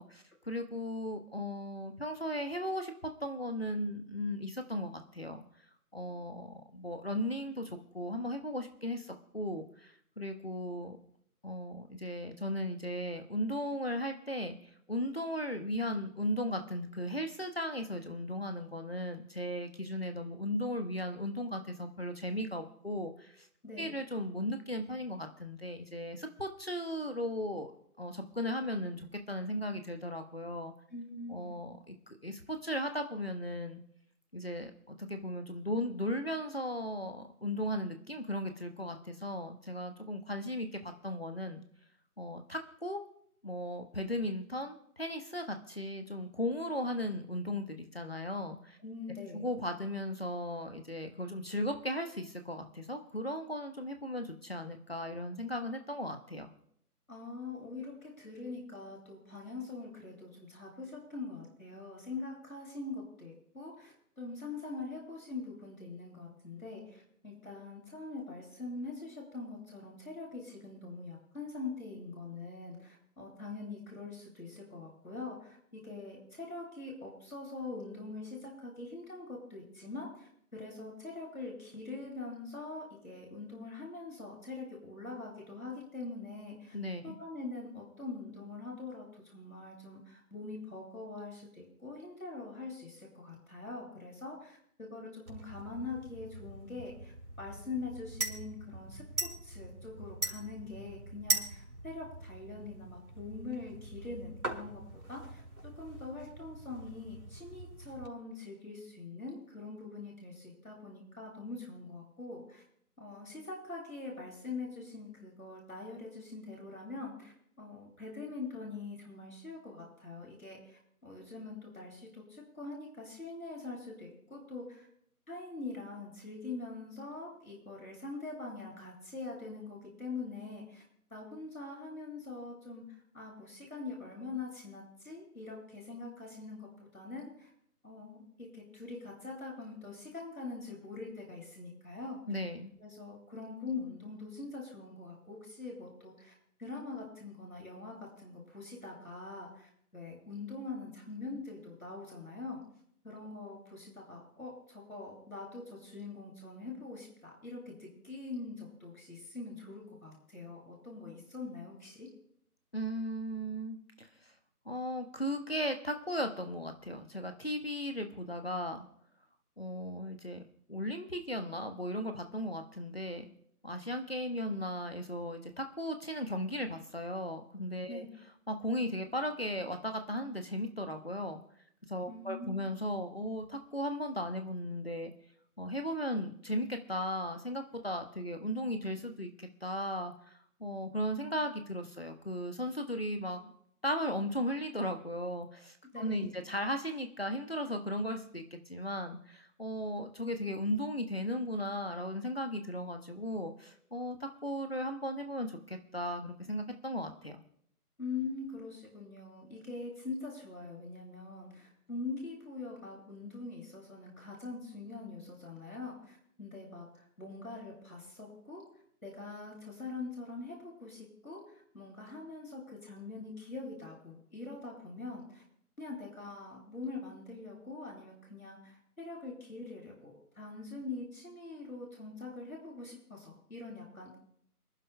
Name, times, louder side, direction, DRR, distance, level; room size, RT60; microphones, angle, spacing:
voice 1, 0.0-2.9 3.2-5.4 5.9-11.0 11.4-14.6 14.9-23.5 23.8-27.7 28.0-30.7 31.3-33.8 34.3-41.6 42.2-43.0 43.4-48.8 49.3-56.5 86.7-87.1 142.3-142.7 162.7-164.1 164.6-168.9 169.6-170.4 170.7-173.2 173.6-178.1 178.5-181.4 181.9-185.1 185.6-193.5 193.8-207.4, equal, 40° left, 6 dB, 1.2 m, -36 dB
voice 2, 30.9-31.6 48.8-49.4 57.1-86.8 87.0-97.1 97.4-112.6 113.0-124.9 125.3-130.8 131.1-137.5 137.8-142.2 142.8-146.3 146.6-152.6 153.0-162.1 177.9-178.1 182.1-182.7 195.9-196.2 208.0-218.6 219.0-225.4 225.8-234.2, left 3 dB, 65° left, -1 dB, 7.3 m, -43 dB
sound 1, 95.3-108.1, right 2 dB, 75° right, 3.7 m, -41 dB
29.0 x 11.5 x 2.2 m, 0.68 s
figure-of-eight pair, 180°, 46 cm